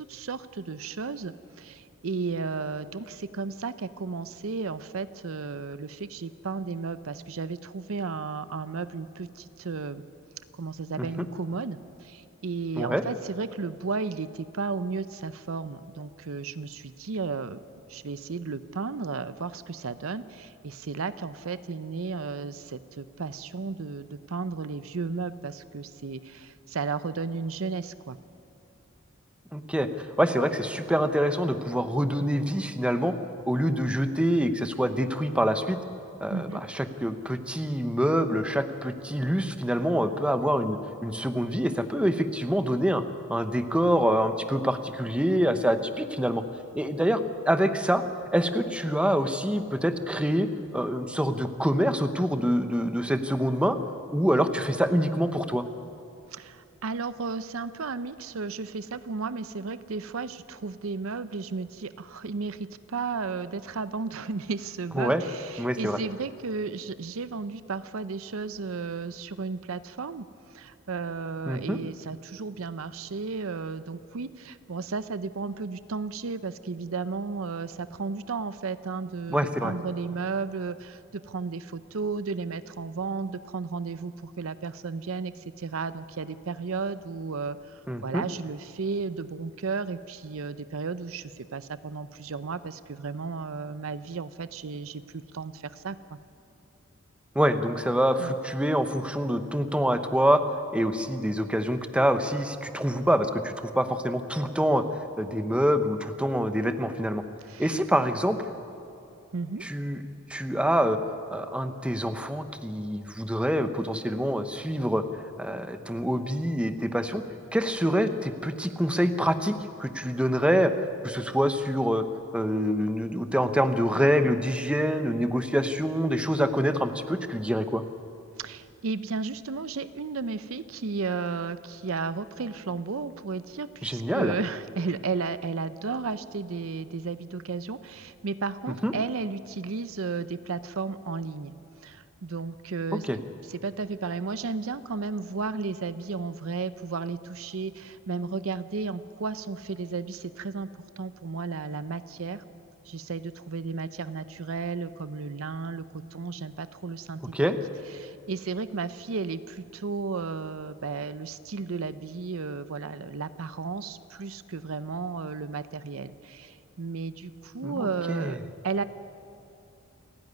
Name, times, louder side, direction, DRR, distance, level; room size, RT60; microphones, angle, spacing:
voice 1, 0.0-10.0 10.5-17.6 17.9-28.2 36.3-36.6 56.3-96.2 98.2-98.3 107.5-107.7 109.3-109.7 128.3-141.5 141.8-143.1 143.5-150.7 151.0-152.4 152.9-157.2 158.0-168.4 168.6-168.8, right 4 dB, 70° right, 14 dB, 0.6 m, -34 dB
voice 2, 29.5-33.1 33.5-35.8 36.2-43.0 43.3-46.4 46.7-48.0 48.3-53.8 54.1-55.6 64.9-65.2 65.6-66.0 71.5-71.8 79.3-79.7 87.9-88.2 97.3-100.4 100.7-104.8 105.2-107.2 107.6-108.5 109.6-110.0 110.3-111.0 111.3-115.0 115.4-117.2 117.5-120.7 121.0-122.1 122.3-127.8 133.8-134.3 138.8-138.9 143.1-143.2 157.3-157.6 167.6-168.4, equal, 5° right, 9 dB, 0.9 m, -26 dB
28.5 x 10.5 x 9.6 m, 2.7 s
head